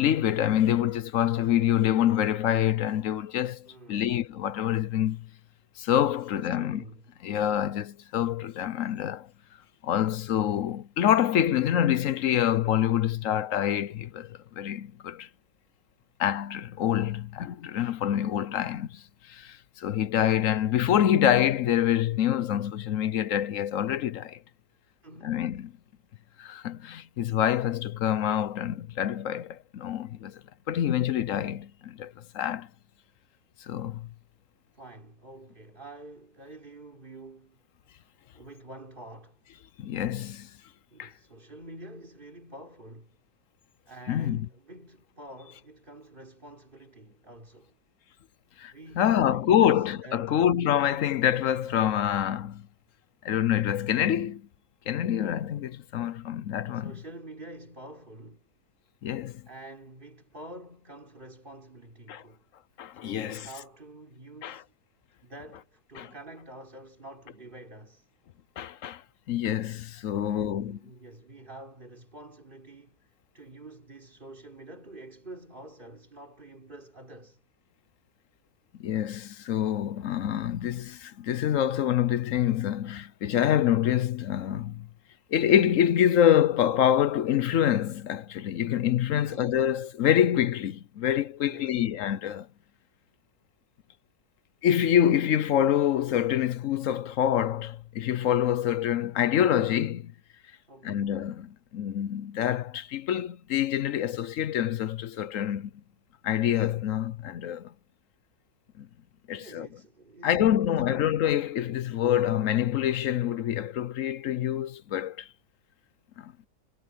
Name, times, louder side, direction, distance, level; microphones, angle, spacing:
voice 1, 0.0-5.3 5.8-6.8 7.2-9.3 9.8-15.3 16.2-24.4 25.2-25.7 26.4-30.4 30.7-32.7 33.6-34.1 39.8-40.5 41.0-41.1 44.1-44.4 48.6-52.6 53.2-54.5 54.9-56.9 59.0-59.4 62.1-62.2 62.8-63.5 64.4-64.6 66.0-66.1 68.6-69.0 69.3-70.8 78.8-84.9 85.3-92.5 94.6-100.1 100.8-105.7 106.2-107.7 108.8-108.9 109.3-109.7 110.2-115.3 116.2-116.3, left 10 dB, 65° left, 1.0 m, -26 dB
voice 2, 3.7-4.2 6.3-7.2 25.0-25.4 34.7-37.6 38.3-39.4 40.9-43.2 43.9-47.8 48.7-50.4 54.9-55.2 56.7-58.5 59.5-62.5 62.9-64.7 65.2-68.1 70.2-77.4 80.0-80.1 89.1-89.6 91.4-91.8 100.7-101.1 109.3-111.2, right 1 dB, 30° right, 4.0 m, -47 dB
omnidirectional pair, 1.7 m